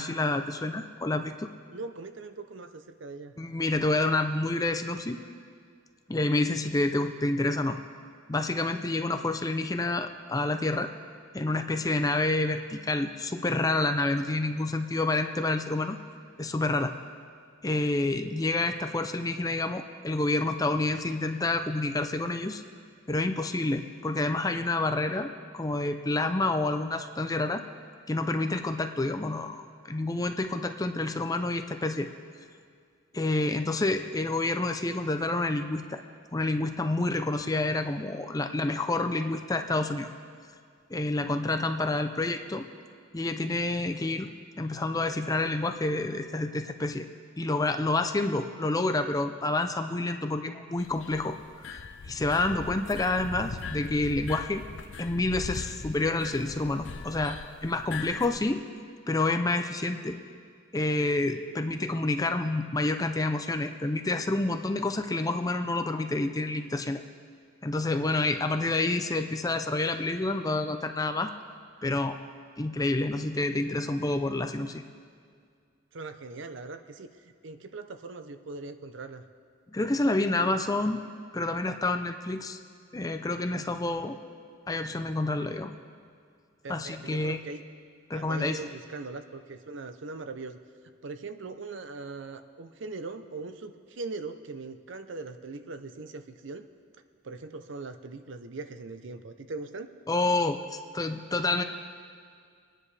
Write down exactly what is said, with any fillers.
¿Sí la, ¿Te suena? ¿O la has visto? No, coméntame un poco más acerca de ella. Mira, te voy a dar una muy breve sinopsis y ahí me dices si te, te, te interesa o no. Básicamente llega una fuerza alienígena a la Tierra en una especie de nave vertical. Súper rara la nave, no tiene ningún sentido aparente para el ser humano. Es súper rara. Eh, llega esta fuerza alienígena, digamos, el gobierno estadounidense intenta comunicarse con ellos, pero es imposible, porque además hay una barrera como de plasma o alguna sustancia rara que no permite el contacto, digamos, no, en ningún momento hay contacto entre el ser humano y esta especie. Eh, entonces el gobierno decide contratar a una lingüista, una lingüista muy reconocida, era como la, la mejor lingüista de Estados Unidos. Eh, la contratan para el proyecto y ella tiene que ir empezando a descifrar el lenguaje de esta, de esta especie. Y lo va, lo va haciendo, lo logra, pero avanza muy lento porque es muy complejo. Y se va dando cuenta cada vez más de que el lenguaje es mil veces superior al ser, ser humano. O sea, es más complejo, sí, pero es más eficiente. Eh, permite comunicar mayor cantidad de emociones, permite hacer un montón de cosas que el lenguaje humano no lo permite y tiene limitaciones. Entonces, bueno, a partir de ahí se empieza a desarrollar la película, no te voy a contar nada más, pero increíble. No sé si te, te interesa un poco por la sinopsis. Suena genial, la verdad que sí. ¿En qué plataformas yo podría encontrarla? Creo que esa la vi en Amazon, pero también ha estado en Netflix. Eh, creo que en esas dos hay opción de encontrarla, digamos. Perfecto. Así que recomendadísimo. Buscándolas porque suena, suena maravilloso. Por ejemplo, una, uh, un género o un subgénero que me encanta de las películas de ciencia ficción, por ejemplo, son las películas de viajes en el tiempo. ¿A ti te gustan? Oh, estoy totalmente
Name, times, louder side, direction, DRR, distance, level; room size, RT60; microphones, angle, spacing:
voice 1, 0.0-1.5 3.4-5.2 6.1-7.8 8.3-10.9 11.3-16.0 16.4-16.9 17.6-22.6 23.1-27.6 28.1-32.1 33.1-36.0 36.3-40.1 40.9-42.6 43.1-44.3 44.6-47.1 47.4-51.8 52.1-54.6 55.0-57.4 57.6-58.6 59.1-60.2 60.7-67.0 67.6-71.3 71.8-72.2 72.6-74.8 79.7-81.0 81.3-82.6 82.9-84.2 84.7-85.7 86.7-87.4 88.1-88.6 100.1-101.6, left 2 dB, 15° left, 7 dB, 0.5 m, -28 dB
voice 2, 1.7-3.3 9.1-9.3 75.9-79.3 86.6-87.6 88.1-90.6 91.0-96.7 97.2-99.9, right 3 dB, 60° right, 9 dB, 0.6 m, -40 dB
Schmiede reinkommen, 50.8-58.4, left 4 dB, 60° left, 0.6 m, -40 dB
25.0 x 9.9 x 3.3 m, 2.2 s
head